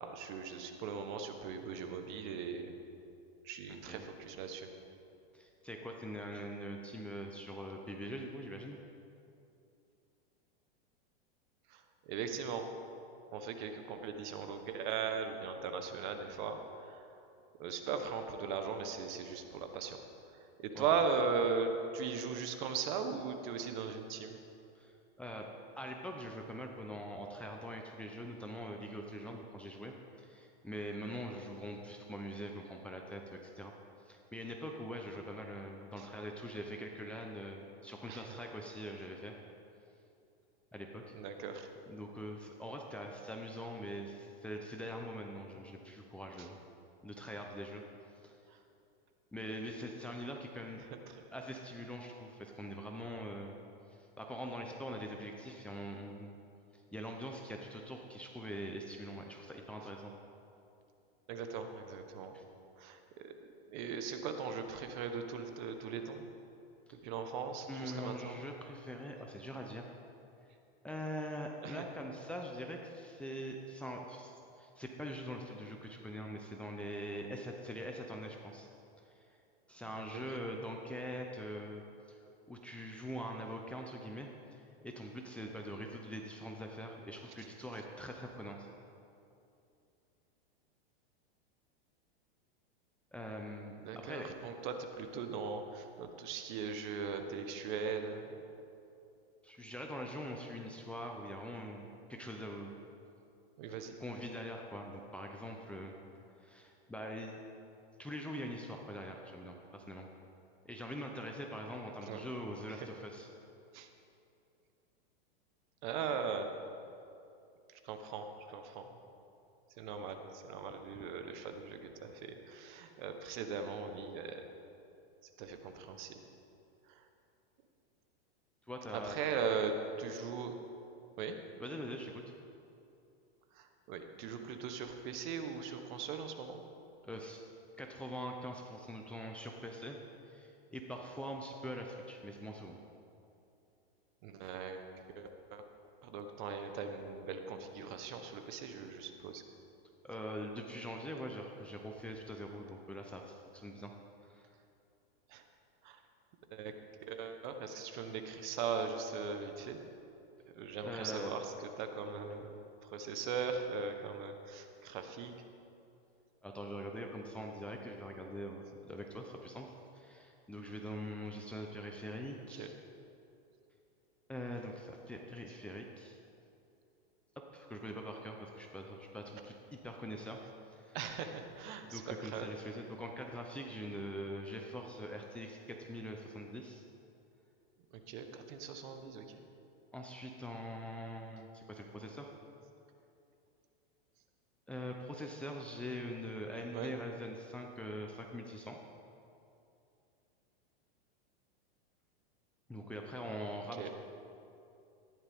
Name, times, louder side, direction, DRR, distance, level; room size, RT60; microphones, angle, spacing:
voice 1, 0.0-2.7 3.4-4.7 11.7-11.8 12.1-12.7 13.3-17.1 17.6-20.0 20.6-24.4 38.1-38.2 41.1-41.7 46.4-46.5 50.9-51.0 61.3-62.3 62.8-63.0 63.2-63.3 63.7-66.3 66.9-68.4 71.6-71.8 80.1-80.2 93.8-98.4 103.6-103.9 112.1-112.2 113.7-113.9 115.8-116.5 117.8-118.8 119.8-124.4 125.4-126.2 126.9-127.0 128.9-130.5 131.2-131.4 133.5-136.6 144.2-144.8 145.1-145.6 146.0-149.4 155.3-155.4 155.8-156.0 156.5-156.7 157.1-159.8 160.5-165.3 172.6-172.7 180.9-182.5 188.1-189.4 196.7-196.9 203.8-203.9, right 6 dB, 50° right, 7 dB, 1.2 m, -39 dB
voice 2, 3.7-4.0 5.3-8.8 20.7-20.9 24.7-25.5 25.8-29.9 30.2-33.7 34.1-39.4 40.7-41.1 41.9-46.6 47.0-47.8 48.2-48.3 49.3-50.8 51.3-53.6 53.9-56.4 56.7-60.1 62.3-62.4 67.7-69.9 70.8-78.7 79.0-79.4 79.7-81.8 82.1-82.2 82.5-88.7 93.1-94.3 99.4-102.7 103.7-105.9 106.4-107.4 108.0-110.1 110.6-113.3 120.7-120.8 128.7-129.2 131.6-132.2 137.0-137.4 137.8-140.0 140.3-142.8 150.0-153.9 154.2-154.5 160.8-161.3 166.4-169.7 169.9-172.8 174.3-176.2 177.4-180.4 180.7-181.0 181.8-186.8 189.9-192.3 194.7-198.8 202.7-203.9, equal, 5° left, 0 dB, 0.6 m, -44 dB
14.0 x 11.0 x 3.6 m, 2.7 s
hypercardioid pair, 135°, 31 cm